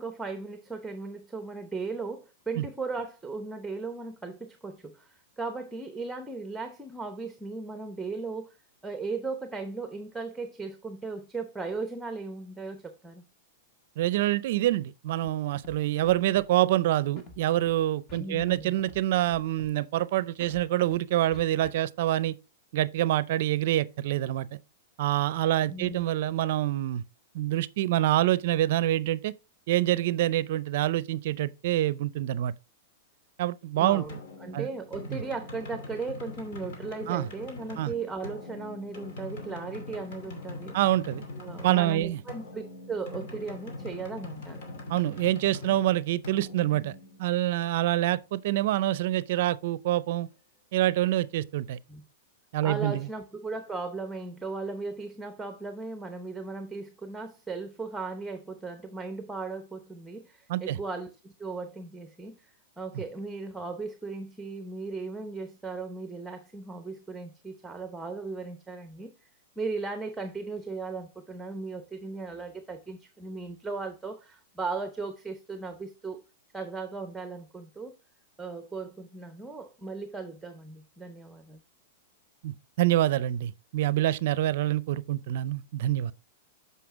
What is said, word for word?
ఒక five మినిట్సో, ten మినిట్సో మన డేలో హ్మ్. ట్వెంటీ ఫోర్ అవర్స్ ఉన్న డేలో మనం కల్పించుకోవచ్చు. కాబట్టి ఇలాంటి రిలాక్సింగ్ హాబీస్‌ని మనం డేలో ఆహ్, ఏదో ఒక టైంలో ఇన్కల్కేట్ చేసుకుంటే వచ్చే ప్రయోజనాలు ఏముంటాయో చెప్తారా? ప్రయోజనాలంటే ఇదేనండి. మనం అసలు ఎవరి మీద కోపం రాదు. ఎవరు కొంచెం ఏమైనా హ్మ్. చిన్న చిన్న హ్మ్, పొరపాట్లు చేసినా కూడా ఊరికే వాళ్ళ మీద ఇలా చేస్తావా అని గట్టిగా మాట్లాడి ఎగిరేయక్కర్లేదనమాట. ఆహ్, అలా చేయటం హ్మ్. వల్ల మనం దృష్టి మన ఆలోచన విధానం ఏంటంటే ఏం జరిగిందనేటువంటిది ఆలోచించేటట్టే ఉంటుందనమాట. కాబట్టి అవును. బావుంటుంది. అంటే అది. హ్మ్. ఒత్తిడి అక్కడిదక్కడే కొంచెం న్యూట్రలైజ్ ఆ! అయితే ఆ! మనకి ఆలోచన అనేది ఉంటది. క్లారిటీ అనేది ఉంటది. ఆ! ఉంటది. ఆహ్, మనం మన ఎ నెక్స్ట్ ట్విస్ట్ ఒత్తిడి అనేది చెయ్యదనంటారు. అవును. ఏం చేస్తున్నామో మనకి తెలుస్తుందనమాట. అలా అలా లేకపోతేనేమో అనవసరంగా చిరాకు, కోపం ఇలాంటివన్నీ వచ్చేస్తుంటాయి. చాలా అలా ఇబ్బందిగా. వచ్చినప్పుడు కూడా ప్రాబ్లమే. ఇంట్లో వాళ్ళ మీద తీసినా ప్రాబ్లమే. మన మీద మనం తీసుకున్న సెల్ఫ్ హాని అయిపోతది. అంటే మైండ్ పాడైపోతుంది. అంతే. ఎక్కువ ఆలోచించి ఓవర్ థింక్ చేసి. ఓకే. మీరు హాబీస్ గురించి మీరేమేమి జేస్తారో మీ రిలాక్సింగ్ హాబీస్ గురించి చాలా బాగా వివరించారండి. మీరు ఇలానే కంటిన్యూ చేయాలనుకుంటున్నాను. మీ ఒత్తిడిని అలాగే తగ్గించుకొని మీ ఇంట్లో వాళ్ళతో బాగా జోక్స్ ఏస్తూ, నవ్విస్తూ సరదాగా ఉండాలనుకుంటూ ఆహ్, కోరుకుంటున్నాను. మళ్ళీ కలుద్దామండి. ధన్యవాదాలు. ధన్యవాదాలండి. మీ అభిలాష నెరవేరాలని కోరుకుంటున్నాను. ధన్యవాదాలు.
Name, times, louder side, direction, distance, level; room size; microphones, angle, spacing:
voice 1, 0.0-8.6 8.8-13.3 18.1-18.7 25.7-26.3 33.7-40.8 41.4-42.6 42.9-44.6 51.9-52.0 52.6-69.1 69.6-76.2 76.5-77.9 78.4-81.6, right 3 dB, 10° right, 0.8 m, -37 dB
voice 2, 14.0-22.3 22.7-24.5 25.0-27.0 27.3-29.3 29.7-32.5 33.4-34.0 34.5-34.7 35.1-35.2 37.1-37.3 37.8-37.9 40.7-41.2 41.6-42.2 44.9-46.9 47.2-50.3 50.7-51.8 52.5-53.1 60.5-60.8 82.4-86.1, right 14 dB, 60° right, 0.4 m, -26 dB
Scratching (performance technique), 15.2-15.3 15.5-15.8 16.0-16.5 17.1-17.7 18.1-18.5 18.8-19.0 19.3-19.7 20.4-21.0 21.3-21.7, left 1 dB, 30° left, 1.8 m, -47 dB
sound 1, 34.1-47.6, left 2 dB, 65° left, 2.6 m, -42 dB
7.6 x 5.5 x 3.6 m
hypercardioid pair, 125°, 0 cm